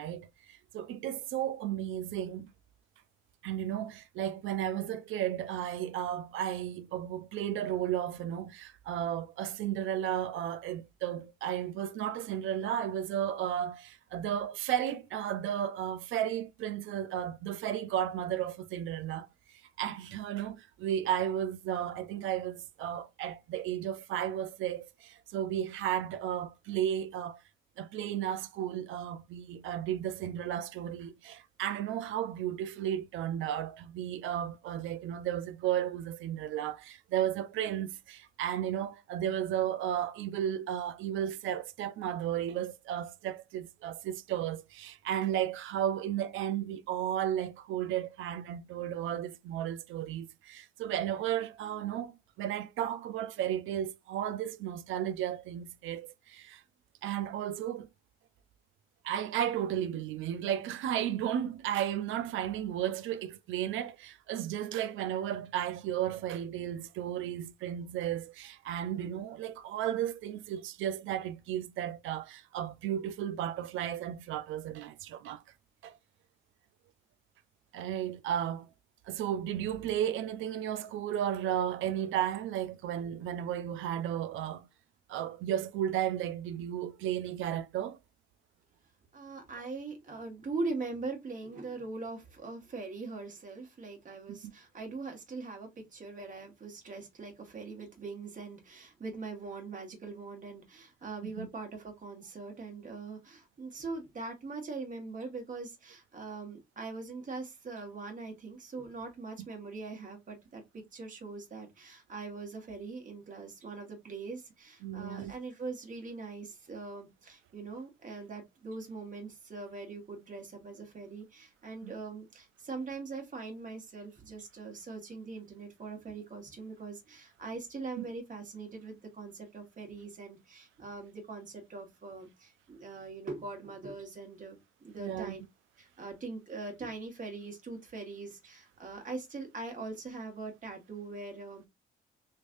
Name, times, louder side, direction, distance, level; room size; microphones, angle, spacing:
voice 1, 0.0-2.5 3.4-19.3 19.8-27.4 27.8-56.6 57.0-57.9 59.0-75.4 75.8-76.0 77.7-78.7 79.1-84.7 85.1-88.0 94.3-94.4 101.4-101.5 114.8-115.3 121.8-121.9 128.0-128.1 135.0-135.4, right 10 dB, 80° right, 0.5 m, -34 dB
voice 2, 89.1-135.4 135.8-141.7, right 3 dB, 40° right, 1.5 m, -42 dB
3.3 x 3.2 x 2.5 m
cardioid pair, 90°, 20 cm